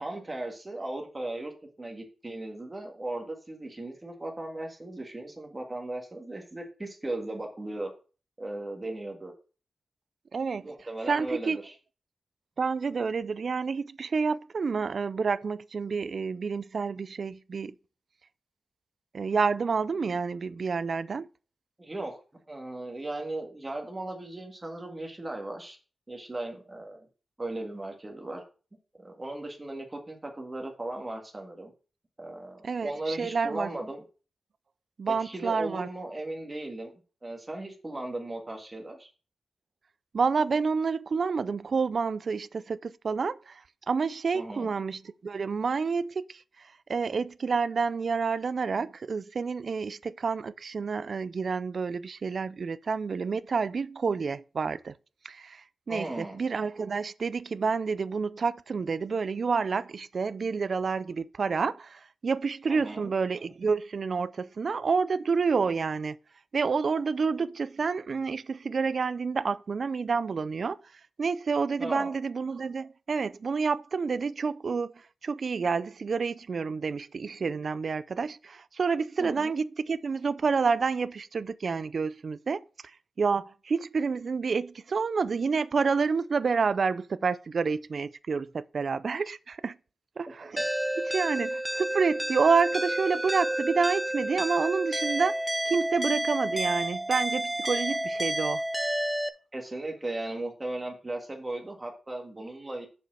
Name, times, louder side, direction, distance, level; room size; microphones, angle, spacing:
voice 1, 0.0-1.5 1.8-7.9 8.4-9.3 10.6-11.7 21.8-22.2 22.5-25.8 26.1-27.1 27.4-28.4 29.0-31.7 32.2-34.0 35.1-36.9 37.2-39.1 44.3-44.7 55.9-56.4 62.7-63.1 71.8-72.1 79.2-79.5 90.5-90.6 99.5-102.9, right 2 dB, 25° right, 1.8 m, -37 dB
voice 2, 10.3-10.7 11.1-11.6 12.6-17.7 19.1-21.3 32.6-33.7 35.0-35.9 40.1-54.9 55.2-66.2 66.5-70.8 71.2-74.9 75.2-82.6 83.2-89.8 90.2-90.6 91.0-95.3 95.7-98.6, right 5 dB, 55° right, 0.4 m, -29 dB
sound 1, 90.6-99.3, right 1 dB, 10° right, 0.5 m, -30 dB
6.9 x 5.1 x 6.3 m
wide cardioid pair, 115°, 0 cm